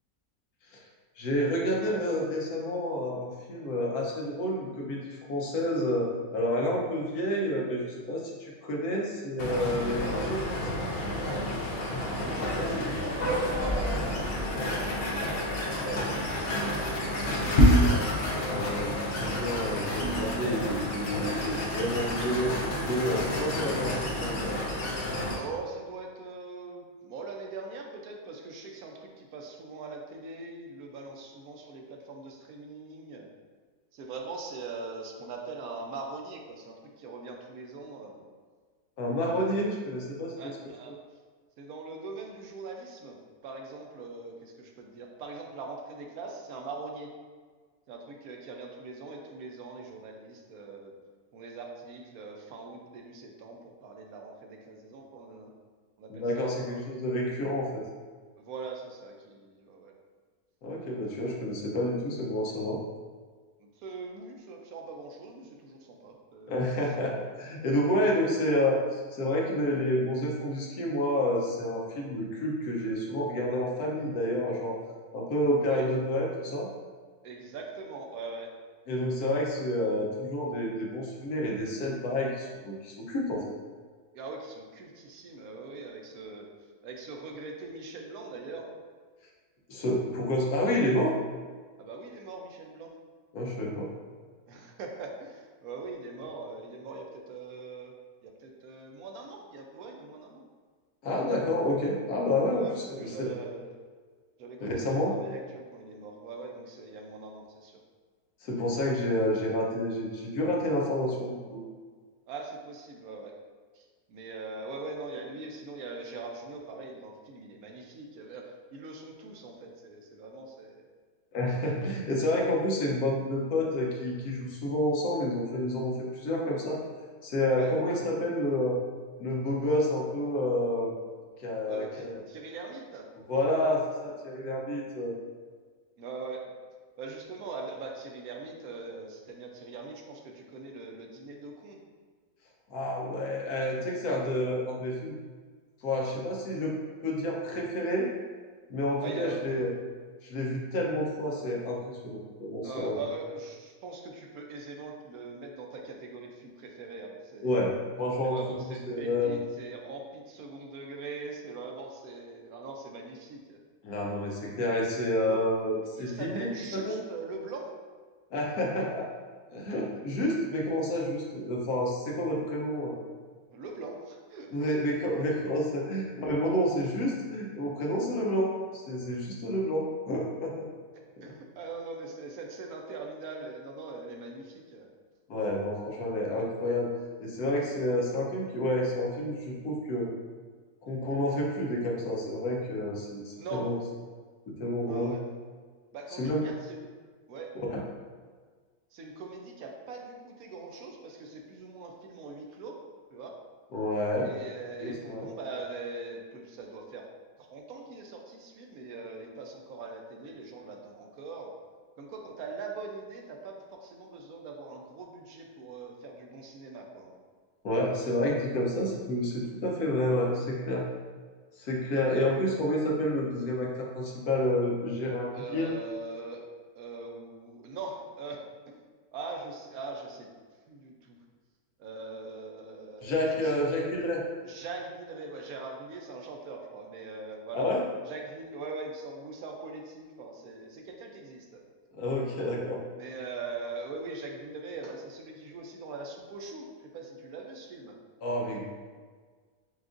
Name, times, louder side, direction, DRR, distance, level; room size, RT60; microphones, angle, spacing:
voice 1, 1.2-10.9 18.2-24.6 39.0-40.5 56.1-57.8 60.6-62.8 66.5-74.8 75.1-76.7 78.9-83.4 89.7-91.2 93.3-93.9 101.0-103.3 104.6-105.1 108.4-111.6 121.3-126.8 127.2-128.8 129.2-130.9 131.4-132.2 133.3-135.1 142.7-145.1 145.8-146.7 147.0-148.1 148.7-149.7 150.2-152.9 157.4-159.4 163.8-166.5 166.7-167.0 168.3-169.1 169.5-173.0 174.5-180.7 185.3-186.9 187.2-190.1 190.8-193.8 194.5-195.1 196.2-196.4 197.7-197.8 203.7-204.3 204.8-205.2 217.6-220.9 221.6-225.7 233.0-234.2 237.5-237.8 242.0-242.8 248.2-248.6, left 1 dB, 80° left, -2 dB, 1.2 m, -29 dB
sound 1, 9.4-25.4, equal, 60° left, 0.6 m, -29 dB
voice 2, 11.9-17.4 25.4-33.3 33.9-38.2 40.4-41.0 41.6-47.1 47.9-50.9 51.3-55.5 56.0-56.9 58.4-59.9 63.8-66.6 75.6-75.9 77.2-78.5 84.1-86.5 86.8-88.7 91.8-92.9 94.5-97.9 98.2-100.4 102.5-103.7 104.4-107.8 112.3-113.3 113.7-120.9 127.5-127.8 128.1-128.2 131.7-133.1 136.0-136.5 137.0-141.8 149.0-149.4 152.6-157.5 158.2-163.6 163.8-163.9 165.3-165.4 166.0-167.7 173.5-174.6 175.2-175.3 181.2-184.9 193.4-193.7 194.9-195.2 195.9-196.8 197.3-197.5 198.9-202.8 203.1-203.4 204.2-207.0 207.4-211.5 212.0-217.1 225.3-226.5 226.7-228.8 229.1-230.3 230.7-231.2 231.8-233.8 234.4-237.7 238.0-241.6 243.0-248.0, right 3 dB, 75° right, 2 dB, 1.0 m, -42 dB
5.9 x 2.4 x 2.5 m, 1.5 s
omnidirectional pair, 1.6 m